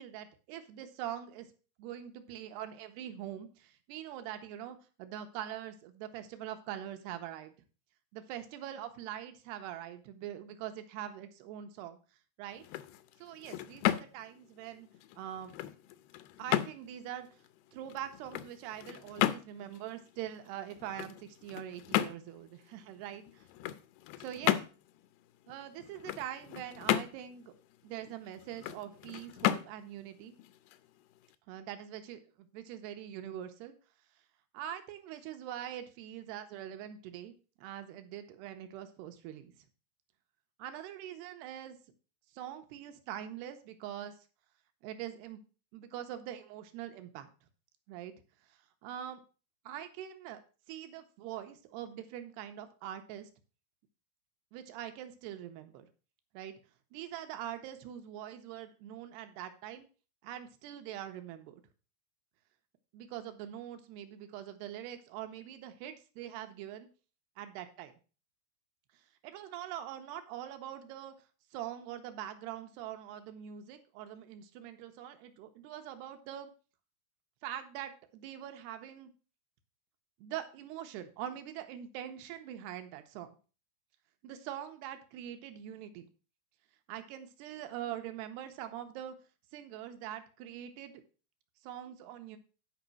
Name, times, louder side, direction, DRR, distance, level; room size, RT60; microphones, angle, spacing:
voice 1, 0.0-1.5 1.8-7.5 8.1-12.0 12.4-12.6 13.2-14.9 15.2-15.5 16.4-17.3 17.7-23.5 24.2-24.6 25.5-27.5 27.8-30.3 31.5-33.7 34.5-37.3 37.6-39.5 40.6-41.8 42.3-44.1 44.8-45.4 45.7-47.3 47.9-48.1 48.5-49.2 49.7-50.4 50.7-53.3 54.5-55.9 56.3-56.5 56.9-59.9 60.2-61.6 62.9-66.9 67.4-67.9 69.2-71.1 71.5-76.5 77.4-79.1 80.2-83.3 84.2-86.1 86.9-89.2 89.5-91.0 91.6-92.4, right 11 dB, 80° right, 8 dB, 3.0 m, -43 dB
sound 1, 12.5-31.4, left 13 dB, 80° left, 2.6 m, -36 dB
10.0 x 5.2 x 6.0 m, 0.36 s
omnidirectional pair, 4.8 m